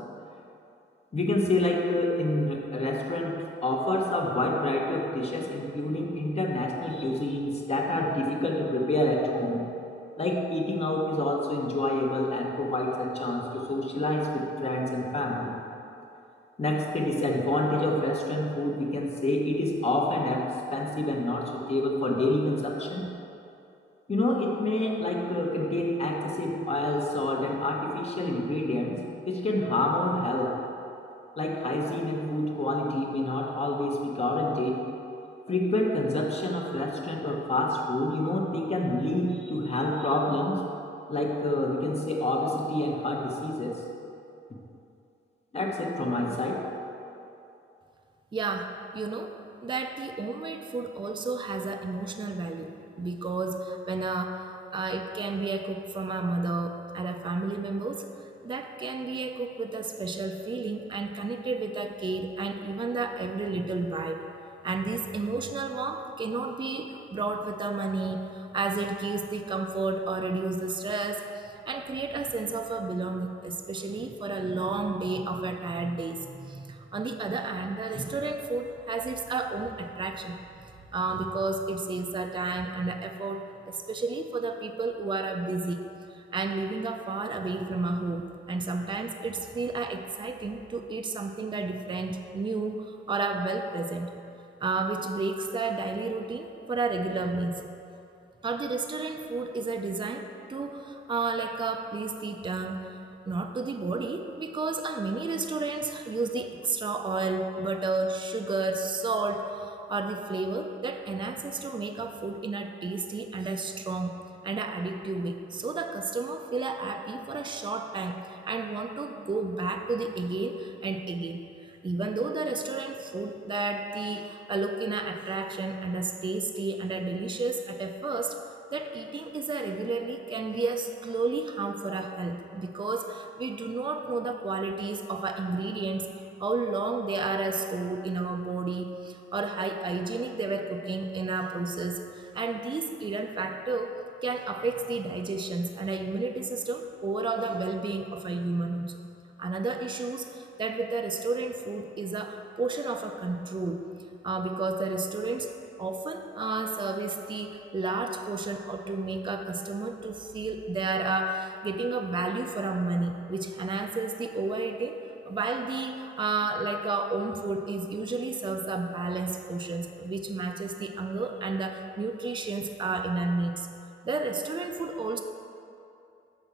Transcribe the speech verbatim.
We can say like uh, in restaurant offers a wide variety of dishes including international cuisines that are difficult to prepare at home. Like eating out is also enjoyable and provides a chance to socialize with friends and family. Next, the disadvantage of restaurant food, we can say it is often expensive and not suitable for daily consumption. You know, it may like uh, contain excessive oil, salt, and artificial ingredients which can harm our health. Like hygiene and food quality may not always be guaranteed. Frequent consumption of restaurant or fast food, you know, they can lead to health problems like uh, we can say obesity and heart diseases. That's it from my side. Yeah, you know that the homemade food also has an emotional value because when uh, uh, it can be a cook from a mother and a family members, that can be a cook with a special feeling and connected with a care and even the every little bite. And this emotional warmth cannot be brought with the money as it gives the comfort or reduce the stress and create a sense of a belonging, especially for a long day of a tired days. On the other hand, the restaurant food has its uh, own attraction uh, because it saves the time and the effort, especially for the people who are uh, busy and living uh, far away from a home. And sometimes it's feel uh, exciting to eat something uh, different, new, or uh, well present, uh, which breaks the daily routine for our regular meals. Or the restaurant food is a design to uh, like uh, please the tongue, not to the body, because uh, many restaurants use the extra oil, butter, sugar, salt, or the flavor that enhances to make a food in a tasty and a strong and a addictive way. So the customer feel a happy for a short time and want to go back to the again and again. Even though the restaurant food that the uh, look in a attraction and as tasty and a delicious at a first, that eating is a regularly can be a slowly harm for our health because we do not know the qualities of our ingredients, how long they are uh, stored in our body, or how hygienic they were cooking in our process, and these hidden factor can affect the digestions and our immunity system, overall the well-being of a human also. Another issues that with the restaurant food is a portion of a control uh, because the restaurants often uh, service the large portion or to make a customer to feel they are uh, getting a value for our money, which enhances the overeating, while the uh, like uh, home food is usually serves a balanced portions which matches the hunger and the nutritions uh, in our needs. The restaurant food also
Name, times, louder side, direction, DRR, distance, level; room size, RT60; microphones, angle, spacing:
voice 1, 1.1-9.6 10.2-15.5 16.6-23.1 24.1-28.9 29.3-30.5 31.4-34.8 35.5-40.6 41.1-43.8 45.5-46.6, left 1 dB, 30° left, 0 dB, 0.9 m, -28 dB
voice 2, 48.3-49.3 49.6-52.7 53.0-58.0 58.4-64.2 64.6-80.4 80.9-85.8 86.1-94.1 94.6-97.6 98.4-103.0 103.2-114.2 114.4-128.4 128.7-136.1 136.4-143.9 144.2-149.0 149.4-153.8 154.2-155.5 155.8-165.0 165.3-173.7 174.0-175.2, right 3 dB, 25° right, 5 dB, 0.4 m, -31 dB
6.1 x 4.9 x 6.8 m, 2.7 s
wide cardioid pair, 135°, 20 cm